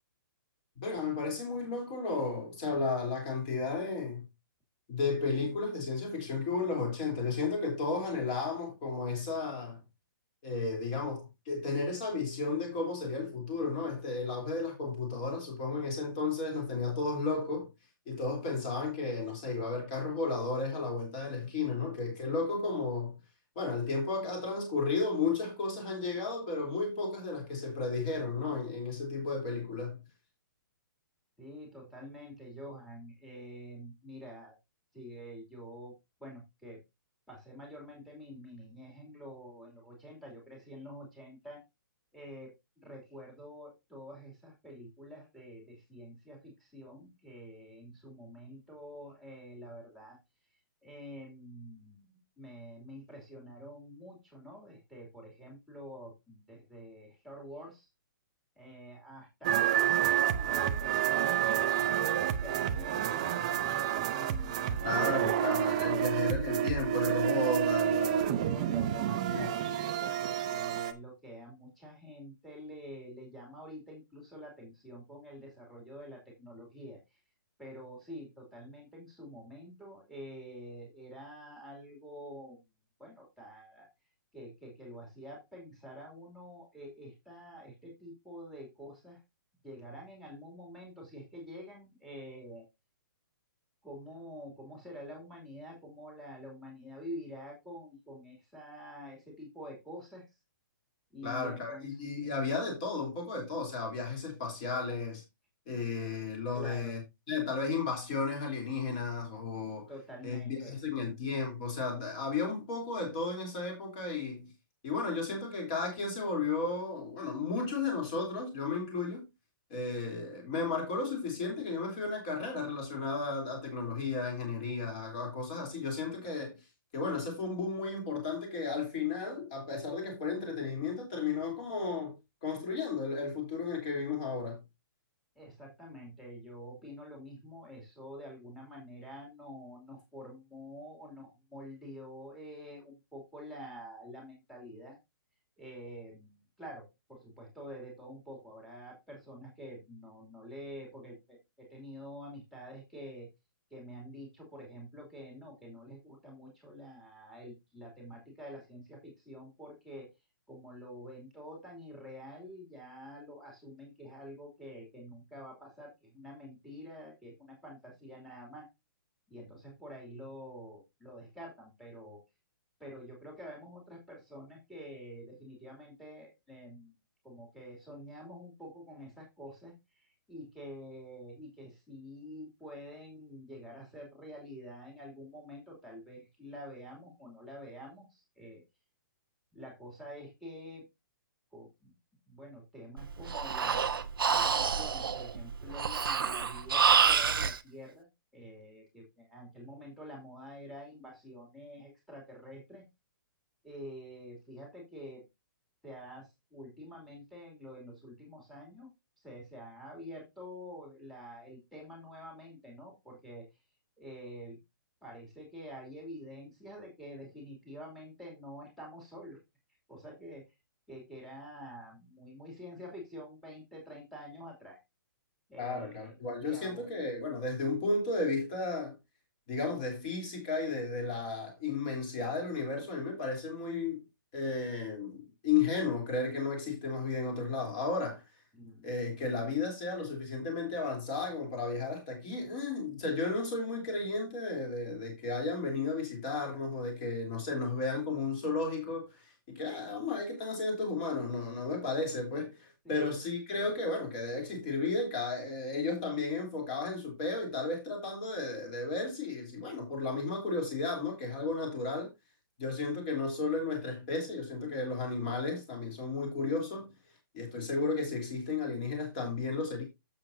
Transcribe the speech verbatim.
Verga, me parece muy loco lo, o sea, la, la cantidad de, de películas de ciencia ficción que hubo en los ochenta. Yo siento que todos anhelábamos como esa, eh, digamos, que tener esa visión de cómo sería el futuro, ¿no? Este, el auge de las computadoras, supongo, en ese entonces nos tenía todos locos y todos pensaban que, no sé, iba a haber carros voladores a la vuelta de la esquina, ¿no? Que, que loco como, bueno, el tiempo ha, ha transcurrido, muchas cosas han llegado, pero muy pocas de las que se predijeron, ¿no? En, en ese tipo de películas. Sí, totalmente, Johan. Eh, mira, sí, eh, yo, bueno, que pasé mayormente mi, mi niñez en, lo- en los ochenta. Yo crecí en los ochenta. Eh, recuerdo todas esas películas de, de ciencia ficción que en su momento, eh, la verdad, eh, me, me impresionaron mucho, ¿no? Este, por ejemplo, desde Star Wars eh, hasta todas de, de Dune, Terminator, Ah, eh, el viajero en el tiempo, el robot. el robot, Terminator, eh, lo que a mucha gente le, le llama ahorita incluso la atención con el desarrollo de la tecnología. Pero sí, totalmente en su momento eh, era algo, bueno, ta- que, que- que lo hacía pensar a uno, eh, esta, este tipo de cosas llegarán en algún momento, si es que llegan, eh, ¿cómo, cómo será la humanidad? ¿Cómo la, la humanidad vivirá con, con esa, ese tipo de cosas? Y Claro, claro. entonces, Y, y había de todo, un poco de todo, o sea, viajes espaciales, eh, lo claro, de eh, tal vez invasiones alienígenas o eh, viajes totalmente. en el tiempo, o sea, da- había un poco de todo en esa época y, y bueno, yo siento que cada quien se volvió, bueno, muchos de nosotros, yo me incluyo, eh, me marcó lo suficiente que yo me fui a una carrera relacionada a, a tecnología, a ingeniería, a, a cosas así. Yo siento que que bueno, ese fue un boom muy importante que al final, a pesar de que fuera entretenimiento, terminó como construyendo el, el futuro en el que vivimos ahora. Exactamente, yo opino lo mismo, eso de alguna manera no, nos formó o nos moldeó eh, un poco la, la mentalidad. Eh, claro, por supuesto, de, de todo un poco. Habrá personas que no, no le, porque he he tenido amistades que, que me han dicho, por ejemplo, que no, que no les gusta mucho la, el- la temática de la ciencia ficción porque como lo ven todo tan irreal, ya lo asumen que es algo que, que nunca va a pasar, que es una mentira, que es una fantasía nada más. Y entonces por ahí lo, lo descartan, pero, pero yo creo que vemos otras personas que definitivamente eh, como que soñamos un poco con esas cosas y que, y que sí pueden llegar a ser realidad en algún momento, tal vez la veamos o no la veamos. Eh, la cosa es que co- bueno, temas como las, las invasiones, por ejemplo, la, la vida fuera de la Tierra, eh, que en aquel momento la moda era invasiones extraterrestres. Eh, fíjate que se ha, últimamente, en, lo, en los últimos años, se, se ha abierto la, el tema nuevamente, ¿no? Porque eh, parece que hay evidencias de que definitivamente no estamos solos, cosa que, que, que era muy, muy ciencia ficción veinte treinta años atrás. Claro, claro. Eh, Igual yo y siento ahora, que, bueno, desde un punto de vista, digamos, de física y de, de la inmensidad del universo, a mí me parece muy eh, ingenuo creer que no existe más vida en otros lados. Ahora, mm, eh, que la vida sea lo suficientemente avanzada como para viajar hasta aquí. eh, o sea, yo no soy muy creyente de, de- de que hayan venido a visitarnos o de que, no sé, nos vean como un zoológico y que, ah, vamos a ver qué están haciendo estos humanos. No, no me parece, pues. Pero sí, sí creo que, bueno, que debe existir vida y cada- eh, ellos también enfocados en su peo y tal vez tratando de, de ver si, si, bueno, por la misma curiosidad, ¿no? Que es algo natural. Yo siento que no solo en nuestra especie, yo siento que los animales también son muy curiosos y estoy seguro que si existen alienígenas también lo serían.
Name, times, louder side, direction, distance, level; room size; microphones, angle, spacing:
voice 1, 0.8-4.2 4.9-9.8 10.4-17.7 18.1-23.2 23.5-30.0 64.8-68.2 69.3-69.5 101.2-105.2 105.7-107.0 107.3-109.9 110.2-114.5 114.8-119.3 119.7-126.6 126.9-132.2 132.4-134.6 225.6-228.9 229.5-234.0 234.3-238.2 238.8-262.1 262.6-266.9 267.3-269.8, left 4 dB, 20° left, 3.4 m, -33 dB
voice 2, 31.4-34.6 34.9-36.8 37.3-41.6 42.1-50.2 50.8-57.9 58.6-66.0 67.8-77.0 77.6-82.6 83.0-83.9 84.3-89.2 89.6-92.7 93.8-100.2 101.1-101.9 102.2-102.3 106.5-107.0 109.9-111.1 135.4-145.0 145.6-153.3 153.7-160.1 160.5-168.7 169.3-172.2 172.8-176.9 177.2-188.6 189.5-190.8 191.5-191.9 192.3-193.8 194.3-202.8 203.6-205.2 205.8-208.9 209.2-213.5 214.0-214.6 215.0-219.4 219.9-220.4 220.9-224.8 225.5-226.9 238.5-238.9 252.8-253.2, equal, ahead, 2.7 m, -47 dB
sound 1, 59.4-70.9, right 10 dB, 20° right, 0.5 m, -29 dB
Breathing, 193.0-197.6, right 6 dB, 80° right, 1.1 m, -28 dB
10.5 x 7.6 x 2.7 m
hypercardioid pair, 180°, 12 cm